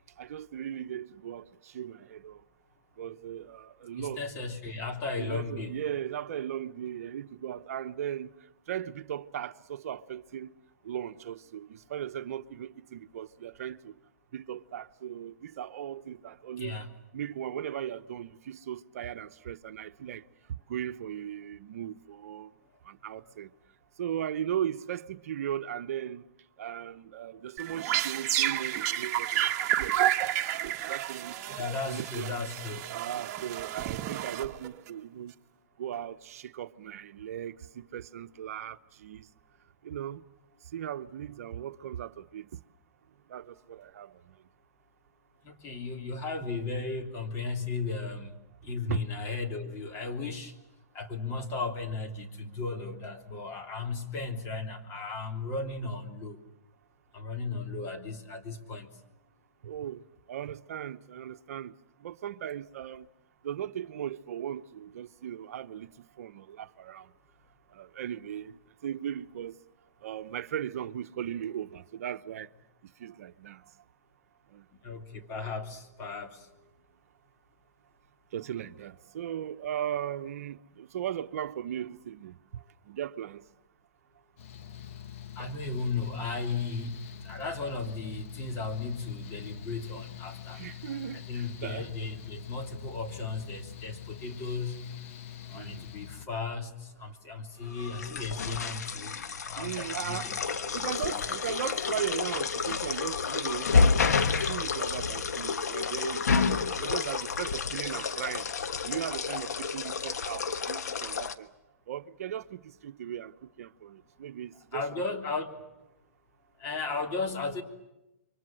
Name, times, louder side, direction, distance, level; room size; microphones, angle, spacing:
voice 1, 0.2-2.4 3.0-4.2 5.2-8.3 8.7-10.5 10.8-13.9 14.3-16.8 17.1-20.2 20.7-22.5 22.8-23.5 24.0-26.3 26.6-29.5 29.8-30.1 30.9-32.3 32.9-35.3 35.8-39.3 39.8-40.2 40.7-42.6 43.3-44.2 48.9-49.0 59.6-61.7 62.0-63.1 63.4-67.1 67.7-69.5 70.0-72.5 73.0-73.6 74.5-74.7 78.3-83.5 85.4-85.5 90.5-92.0 95.5-95.8 99.6-100.3 100.7-103.7 104.4-108.5 108.8-111.5 111.9-115.0, right 10 dB, 65° right, 0.8 m, -37 dB
voice 2, 4.0-5.8 16.6-16.9 31.5-32.8 45.4-50.5 50.9-56.4 57.1-58.9 74.8-76.5 85.3-90.6 91.3-94.8 95.5-99.2 99.5-101.2 114.7-115.6 116.6-117.6, left 4 dB, 30° left, 3.1 m, -35 dB
sound 1, 27.6-34.9, right 13 dB, 40° right, 1.3 m, -30 dB
Mechanical fan, 84.4-96.3, left 10 dB, 55° left, 1.6 m, -44 dB
sound 2, 97.8-111.4, left 5 dB, 85° left, 1.4 m, -29 dB
28.0 x 24.0 x 7.6 m
hypercardioid pair, 135°, 9 cm